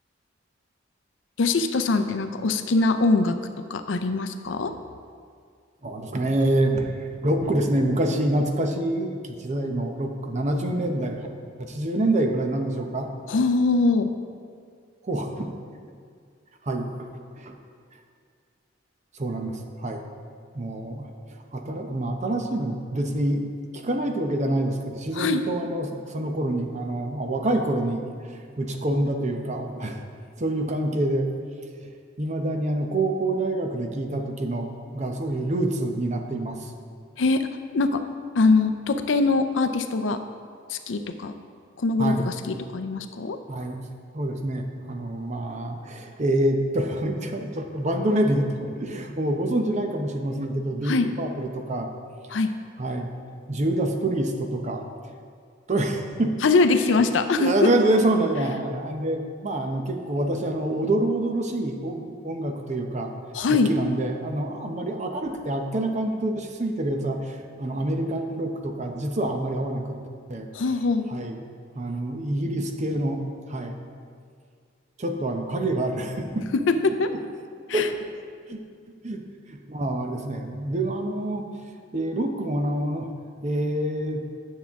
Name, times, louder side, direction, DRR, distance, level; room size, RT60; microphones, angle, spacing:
voice 1, 1.4-3.4 3.7-4.8 13.3-14.1 25.1-25.4 37.2-37.5 37.7-38.0 38.4-40.2 40.7-41.3 41.8-43.4 50.9-51.1 52.3-52.5 56.4-57.5 63.3-63.7 70.5-71.1 76.7-77.1 77.7-77.9, left 3 dB, 70° left, 9 dB, 0.5 m, -22 dB
voice 2, 5.8-11.3 11.6-13.1 15.0-15.5 16.6-17.1 17.4-17.5 19.1-20.0 20.5-21.1 21.5-23.4 23.7-28.0 28.3-30.0 30.4-31.3 31.8-31.9 32.2-36.7 42.0-42.3 43.5-43.9 44.1-51.9 52.8-53.1 53.5-54.8 55.7-56.4 56.8-57.0 57.4-63.1 63.5-70.0 70.3-70.5 71.1-71.5 71.7-73.8 75.0-76.5 77.7-77.9 78.5-78.6 78.9-79.2 79.5-81.5 81.9-83.1 83.4-84.2, right 1 dB, 40° right, 4 dB, 0.7 m, -26 dB
9.5 x 7.3 x 3.6 m, 2.2 s
head